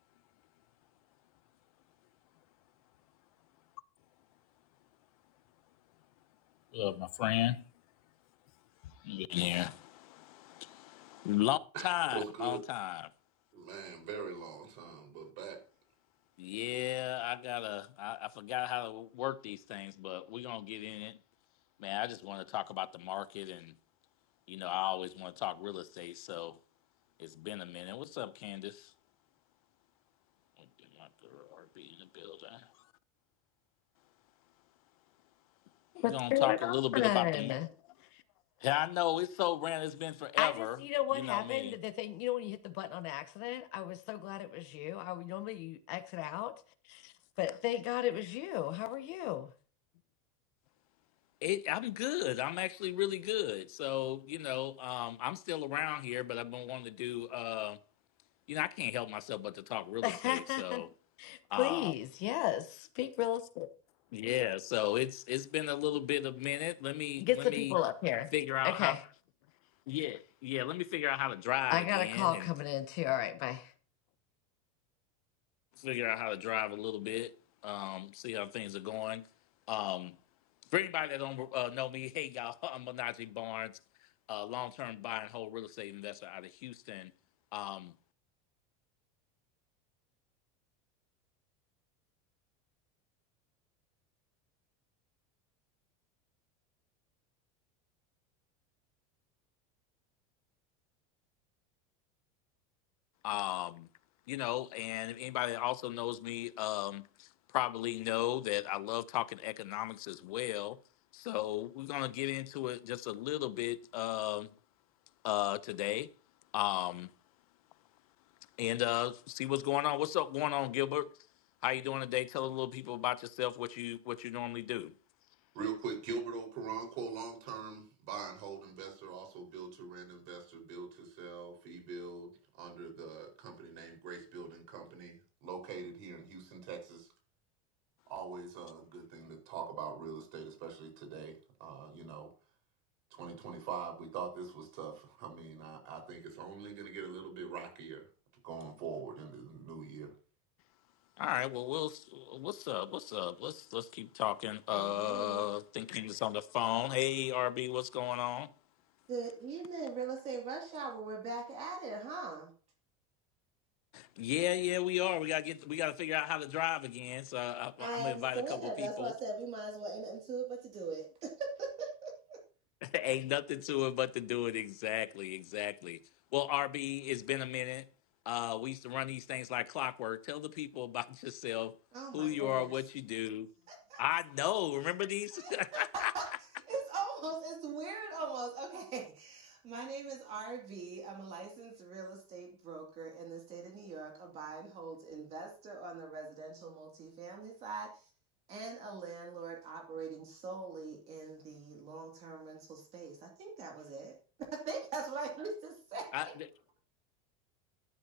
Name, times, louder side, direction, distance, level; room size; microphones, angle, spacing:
voice 1, 6.7-7.7 8.8-13.1 16.4-21.2 21.8-23.7 24.5-26.6 27.2-28.9 30.9-32.7 36.1-37.6 38.6-40.8 41.1-41.8 51.4-57.8 58.5-60.9 61.5-61.9 64.1-67.8 68.3-69.0 69.9-72.5 75.8-77.3 77.6-79.3 79.7-80.2 80.7-83.8 84.3-87.1 87.5-88.0 103.2-103.9 104.3-110.8 111.1-114.5 115.2-116.1 116.5-117.1 118.6-121.1 121.6-124.9 151.2-158.5 163.9-169.1 172.8-176.0 176.3-177.9 178.3-181.8 182.1-183.5 184.0-186.1 206.1-206.3, left 16 dB, 85° left, 0.7 m, -35 dB
voice 2, 11.7-12.6 13.5-15.6 125.5-132.3 132.6-137.1 138.1-142.3 143.1-148.0 148.4-150.1, right 5 dB, 60° right, 4.8 m, -43 dB
voice 3, 35.9-37.7 40.4-46.5 46.9-47.1 47.4-49.5 60.0-60.8 61.2-63.7 67.2-68.3 68.6-69.0 71.7-73.7, left 16 dB, 55° left, 1.0 m, -34 dB
voice 4, 154.7-155.4 159.1-162.5 167.8-172.4 181.9-182.8 183.7-184.0 185.3-186.3 186.7-198.1 198.5-204.2 204.5-206.4, right 3 dB, 35° right, 2.6 m, -41 dB
13.0 x 11.5 x 2.8 m
supercardioid pair, 155°, 18 cm